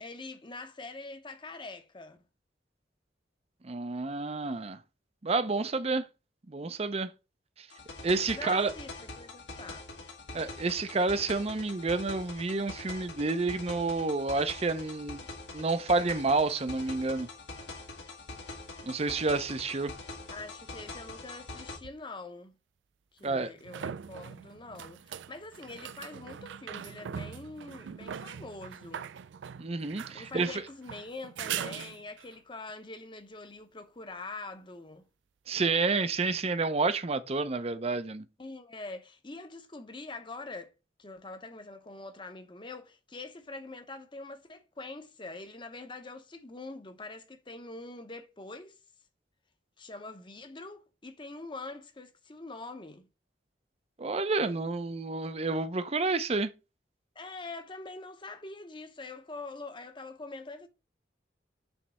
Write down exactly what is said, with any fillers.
Ele, na série, ele tá careca. Ah, ah bom saber. Bom saber. Esse não cara... É, esse cara, se eu não me engano, eu vi um filme dele no... Acho que é Não Fale Mal, se eu não me engano. Não sei se você já assistiu. Acho que esse eu nunca assisti, não. Que ah, é. Eu recordo, não. Mas assim, ele faz muito filme, ele é bem, bem famoso. Uhum. Ele faz ele X-Men fe... também, aquele com a Angelina Jolie, O Procurado. Sim, sim, sim, ele é um ótimo ator, na verdade, né? É, e eu descobri agora, que eu tava até conversando com um outro amigo meu, que esse Fragmentado tem uma sequência, ele na verdade é o segundo, parece que tem um depois, que chama Vidro, e tem um antes, que eu esqueci o nome. Olha, não, eu vou procurar isso aí. É, eu também não sabia disso, aí eu, colo... aí eu tava comentando...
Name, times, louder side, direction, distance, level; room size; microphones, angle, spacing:
voice 1, 0.0-2.2 8.3-9.9 20.3-22.6 23.1-29.1 30.1-35.1 38.4-40.7 41.0-48.7 49.8-53.1 57.1-60.7, left 3 dB, 25° left, 0.8 m, -44 dB
voice 2, 3.6-4.8 5.2-6.1 6.5-7.1 7.6-7.7 8.0-8.7 10.3-15.2 15.5-17.3 18.8-19.9 23.2-23.5 29.6-30.6 35.5-38.3 54.0-56.5, right 3 dB, 35° right, 0.6 m, -29 dB
sound 1, 7.7-21.8, left 3 dB, 75° left, 1.8 m, -44 dB
sound 2, 21.8-21.9 23.2-32.4 35.8-35.9, right 8 dB, 80° right, 0.4 m, -41 dB
7.0 x 3.3 x 6.2 m
head